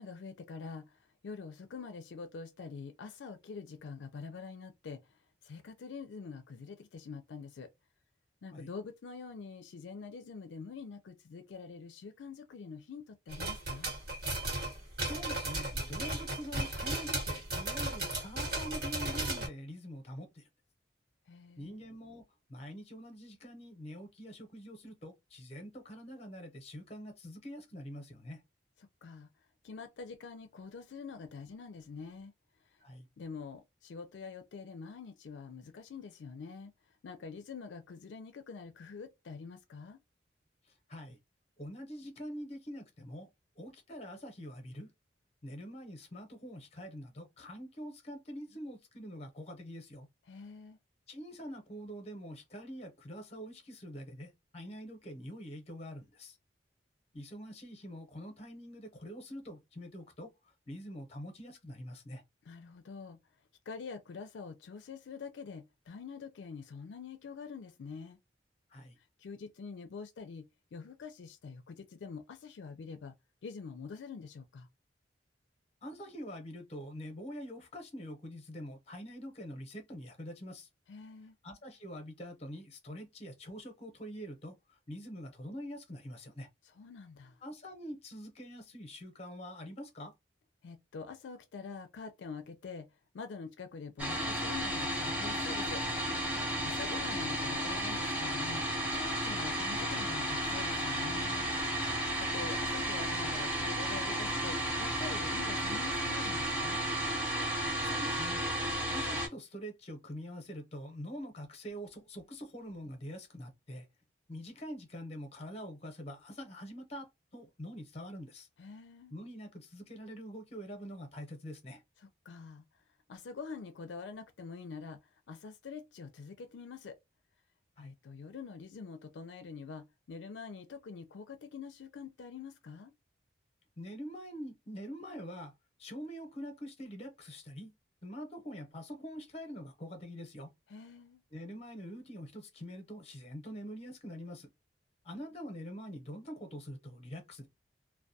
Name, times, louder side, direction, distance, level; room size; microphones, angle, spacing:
voice 1, 0.0-5.0 5.4-7.7 8.4-13.9 21.3-21.7 29.0-29.3 29.6-32.3 33.2-36.7 37.0-40.0 50.3-50.8 62.5-63.2 63.7-68.2 69.2-73.1 73.4-74.7 80.9-81.4 86.6-87.4 90.6-92.9 93.1-95.8 96.6-98.6 98.9-101.5 102.2-106.9 118.6-119.1 122.0-122.6 123.1-125.0 125.3-127.0 127.8-132.9 140.7-141.2, left 5 dB, 80° left, 0.4 m, -45 dB
sound 1, 13.3-19.5, right 1 dB, 55° right, 1.2 m, -35 dB
voice 2, 15.0-20.4 21.6-22.2 22.5-28.4 32.8-33.1 40.9-41.2 41.6-43.3 43.6-44.9 45.4-50.1 51.1-56.4 57.1-60.3 60.7-62.2 68.7-69.0 75.8-80.7 81.4-86.5 87.4-90.1 96.6-96.8 107.8-108.4 108.9-113.9 114.3-117.1 117.3-118.5 119.1-121.8 127.8-127.9 133.8-135.5 135.8-137.7 138.0-140.5 141.3-144.5 145.0-147.5, equal, 35° left, 0.7 m, -45 dB
sound 2, 94.0-109.3, right 1 dB, 10° right, 0.6 m, -33 dB
2.2 x 2.2 x 2.6 m
head